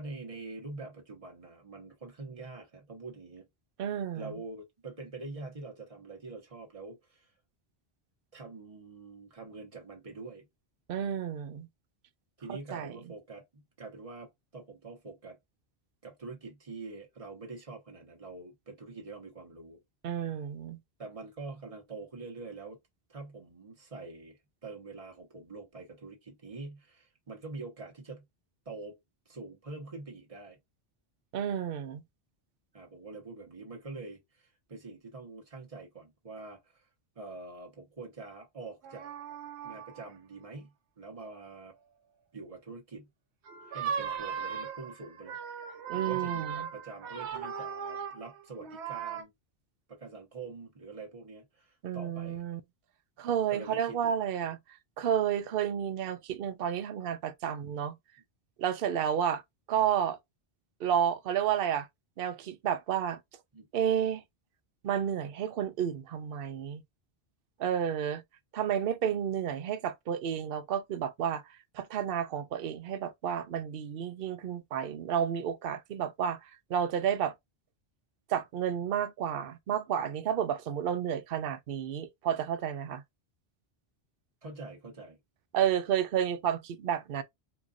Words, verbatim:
ในในรูปแบบปัจจุบันนะมันค่อนข้างยากอะต้องพูดอย่างนี้อ่เราามันเป็นไปได้ยากที่เราจะทำอะไรที่เราชอบแล้วทำทำเงินจากมันไปด้วยอืมทีเข้าใจนี้กลายเป็นว่าโฟกัสกลายเป็นว่าต้องผมต้องโฟกัสกับธุรกิจที่เราไม่ได้ชอบขนาดนั้นเราเป็นธุรกิจที่เรามีความรู้อืมแต่มันก็กำลังโตขึ้นเรื่อยๆแล้วถ้าผมใส่เติมเวลาของผมลงไปกับธุรกิจนี้มันก็มีโอกาสที่จะโตสูงเพิ่มขึ้นไปอีกได้ อืมอ่าผมก็เลยพูดแบบนี้มันก็เลยเป็นสิ่งที่ต้องชั่งใจก่อนว่าเอ่อผมควรจะออกจากงานประจำดีไหมแล้วมาอยู่กับธุรกิจให้มันเต็มตัวไปเลยให้มันพุ่งสูงไปเลยหอืรือว่าจะอยู่งานประมจำเพื่อที่จะรับสวัสดิการประกันสังคมหรืออะไรพวกเนี้ยอืต่อไปมเคยก็เลยเขาเรียกว่าต้องคิดอยู่อะไรอะเคยเคยมีแนวคิดหนึ่งตอนที่ทำงานประจำเนาะแล้วเสร็จแล้วอะก็รอเขาเรียกว่าอะไรอะแนวคิดแบบว่าเอะมาเหนื่อยให้คนอื่นทำไม เออทำไมไม่ไปเหนื่อยให้กับตัวเองแล้วก็คือแบบว่าพัฒนาของตัวเองให้แบบว่ามันดียิ่งยิ่งขึ้นไปเรามีโอกาสที่แบบว่าเราจะได้แบบจับเงินมากกว่ามากกว่าอันนี้ถ้าเกิดแบบสมมุติเราเหนื่อยขนาดนี้พอจะเข้าใจไหมคะเข้าใจเข้าใจเออเคยเคยมีความคิดแบบนั้น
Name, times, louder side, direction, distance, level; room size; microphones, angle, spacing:
voice 1, 0.0-3.5 4.1-7.3 8.3-10.5 12.4-15.4 16.0-19.8 21.0-22.8 23.1-28.2 28.6-29.0 29.3-30.6 32.7-36.9 37.1-39.1 39.6-41.7 42.3-43.1 43.6-45.4 45.9-49.3 49.9-52.4 53.5-54.2 63.5-63.7 84.4-85.2, right 3 dB, 35° right, 1.3 m, -45 dB
voice 2, 3.8-4.4 10.9-11.7 12.5-12.9 20.0-20.8 31.3-32.0 45.9-46.7 51.8-52.6 53.2-54.6 55.0-58.0 58.6-59.4 59.7-60.2 60.8-61.9 62.2-63.2 63.7-64.2 64.8-66.8 67.6-68.2 68.5-71.4 71.7-77.3 78.3-83.0 85.5-87.2, right 9 dB, 65° right, 0.8 m, -31 dB
sound 1, 38.8-40.1 41.2-41.5 43.5-49.2, right 7 dB, 90° right, 1.0 m, -38 dB
4.5 x 2.4 x 2.5 m
omnidirectional pair, 1.1 m